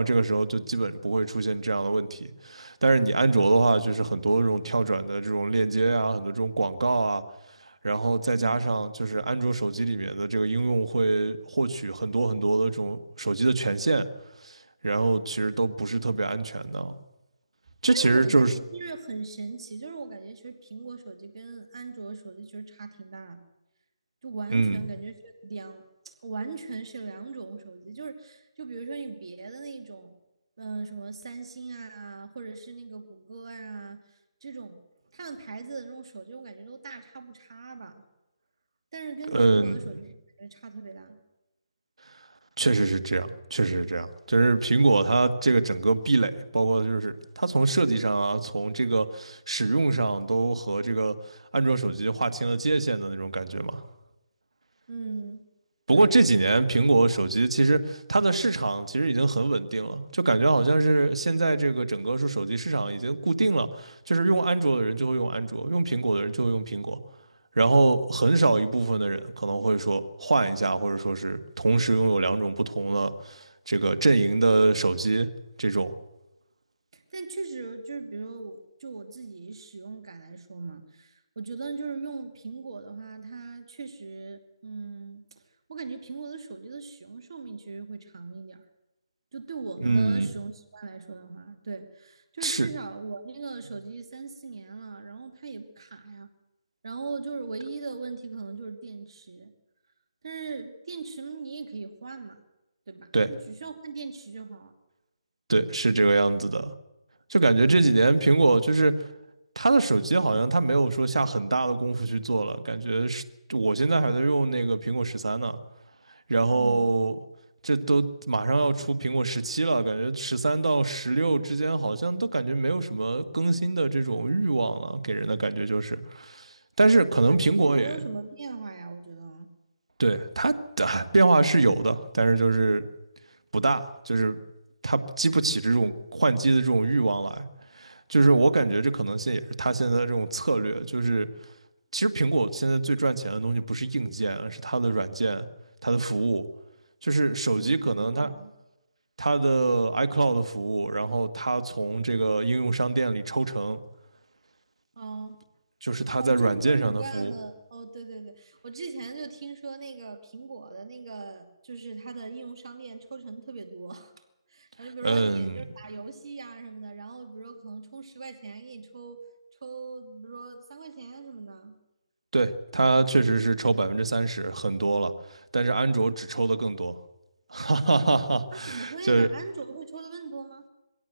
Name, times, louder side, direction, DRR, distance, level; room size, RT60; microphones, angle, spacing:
voice 1, 0.0-7.2 7.8-14.1 14.4-14.6 14.8-16.9 17.8-18.5 24.5-24.8 39.3-39.8 42.6-51.2 51.5-53.8 55.9-67.0 67.5-75.3 75.6-75.9 89.8-90.3 92.4-92.7 103.1-103.3 105.5-106.7 107.3-109.0 109.5-113.2 113.5-115.6 116.3-117.2 117.6-126.5 126.8-127.9 130.0-132.8 133.5-134.4 134.8-137.4 137.7-141.3 141.9-145.5 145.8-146.5 147.0-148.3 149.2-153.8 155.8-157.3 165.0-165.6 172.3-175.1 175.5-177.0 177.5-179.3, right 3 dB, 80° right, 10 dB, 1.6 m, -24 dB
voice 2, 8.3-8.8 17.9-23.4 24.2-30.2 30.6-34.0 34.4-34.8 35.1-37.9 38.9-40.1 40.4-41.2 54.9-55.5 55.9-56.2 76.9-85.2 85.7-88.6 89.3-96.3 96.8-99.5 100.2-102.4 102.9-104.7 116.5-116.9 127.1-127.4 127.6-129.5 147.6-148.5 155.0-155.4 156.2-164.1 164.5-169.2 169.6-171.8 178.5-180.6, right 4 dB, 55° right, 5 dB, 2.7 m, -39 dB
23.0 x 16.5 x 8.0 m, 0.98 s
figure-of-eight pair, 155°, 3 cm